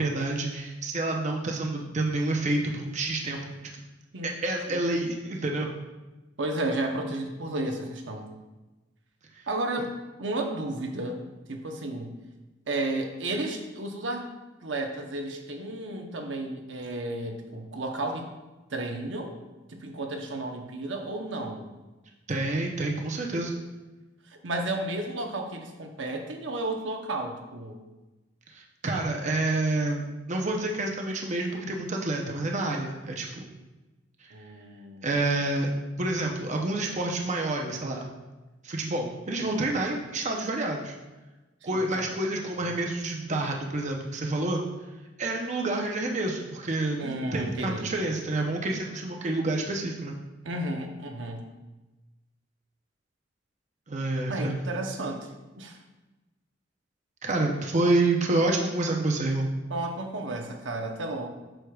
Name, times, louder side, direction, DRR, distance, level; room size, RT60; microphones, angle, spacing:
voice 1, 0.0-3.5 4.2-5.7 22.3-23.6 28.5-30.0 30.3-33.5 35.0-35.7 36.0-38.1 38.6-40.9 41.6-44.6 45.2-50.1 53.9-54.6 57.2-59.5, right 2 dB, 40° right, 1 dB, 0.7 m, -28 dB
voice 2, 6.4-8.3 9.5-11.2 11.5-12.2 12.7-14.3 14.6-18.3 18.7-19.4 19.7-21.7 24.2-27.8 34.3-35.2 41.6-42.1 42.4-42.7 47.0-47.9 50.4-51.5 54.3-55.3 55.6-55.8 59.7-61.3, right 2 dB, 80° right, 3 dB, 0.9 m, -33 dB
7.8 x 6.3 x 2.3 m, 1.1 s
head